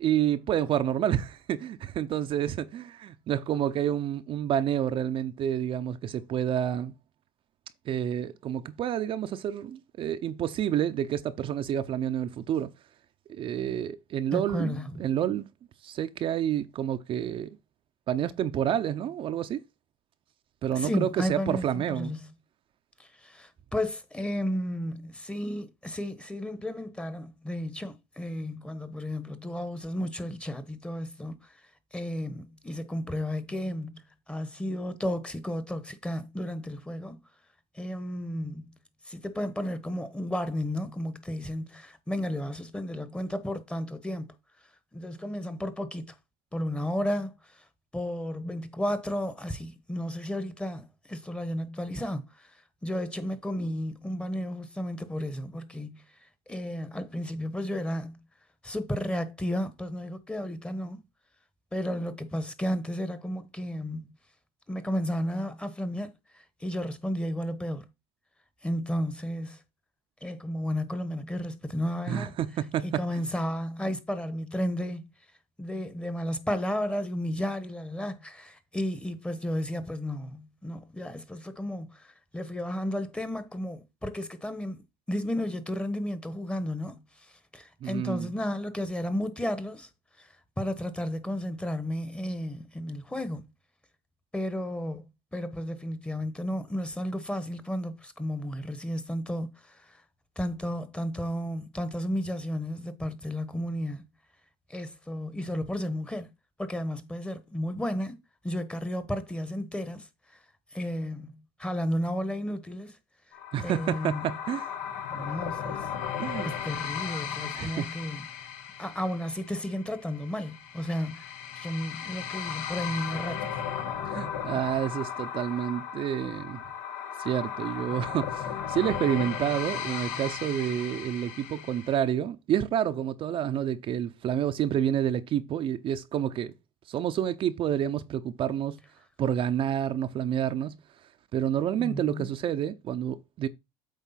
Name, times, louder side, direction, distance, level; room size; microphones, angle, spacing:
voice 1, 0.0-6.9 7.9-12.7 13.3-15.5 15.8-17.6 18.1-19.6 20.6-22.1 72.1-73.2 87.8-88.3 113.5-114.7 116.2-116.5 117.4-117.9 124.0-126.6 127.2-136.5 136.9-138.8 139.2-140.7 141.3-143.5, right 10 dB, 45° right, 0.6 m, -29 dB
voice 2, 14.3-15.0 20.7-22.3 23.0-31.5 31.9-37.2 37.7-38.7 39.1-44.3 44.9-46.1 46.5-47.6 47.9-52.5 52.8-56.0 56.5-58.2 58.6-61.0 61.7-64.1 64.7-67.9 68.6-69.6 70.2-72.3 72.8-75.1 75.6-87.0 87.5-89.9 90.2-90.3 90.6-93.4 94.3-100.0 100.4-104.0 104.7-106.3 106.6-108.1 108.4-110.1 110.7-113.0 113.6-114.3 115.1-115.9 116.4-118.2 118.8-121.3 121.5-123.6 141.8-142.3, equal, 10° left, 1.1 m, -33 dB
sound 1, 113.3-132.0, left 8 dB, 75° left, 1.4 m, -36 dB
8.4 x 3.2 x 5.8 m
supercardioid pair, 95°, 12 cm